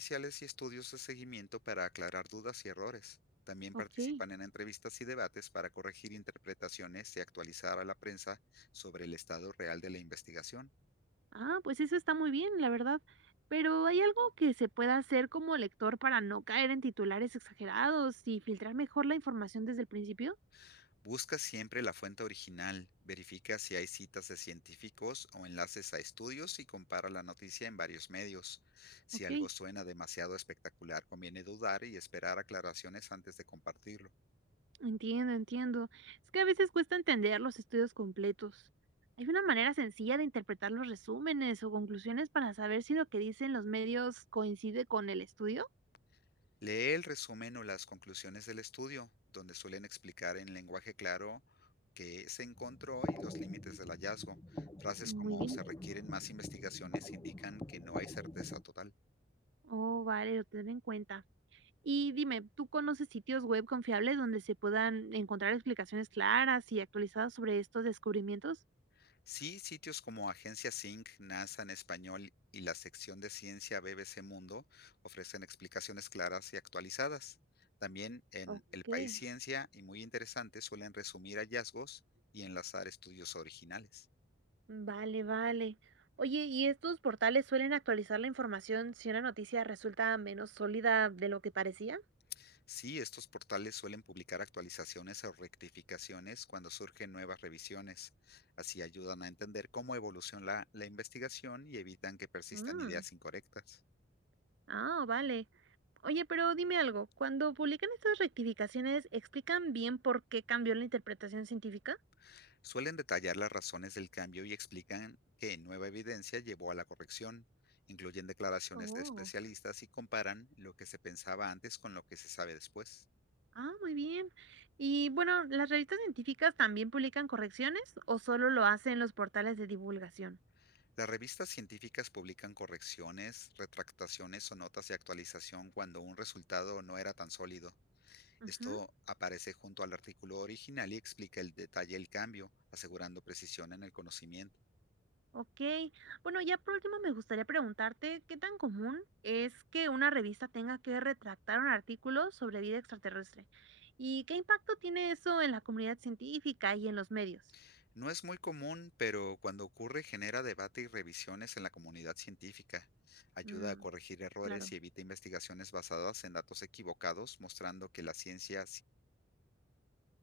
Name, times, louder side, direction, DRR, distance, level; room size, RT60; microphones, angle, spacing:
voice 1, 0.0-3.2 3.5-10.7 20.5-30.4 30.8-34.1 46.6-51.7 52.0-58.9 69.0-77.3 77.8-82.0 82.3-84.0 92.4-103.4 103.7-103.8 112.2-117.4 117.9-123.0 130.6-137.7 138.1-144.5 157.5-168.8, left 4 dB, 55° left, 4.9 m, -43 dB
voice 2, 11.3-13.0 13.5-20.4 29.3-29.5 34.8-38.5 39.2-45.7 55.1-55.6 59.6-61.2 61.8-68.6 78.5-78.6 78.9-79.1 84.7-85.7 86.2-92.0 102.5-103.0 104.7-105.4 106.0-112.0 118.8-119.3 123.6-130.4 138.4-138.8 145.3-153.4 154.0-157.4 163.4-163.7 164.5-164.7, right 5 dB, 65° right, 0.6 m, -35 dB
sound 1, 52.6-58.6, left 1 dB, 20° left, 0.7 m, -45 dB
open air
head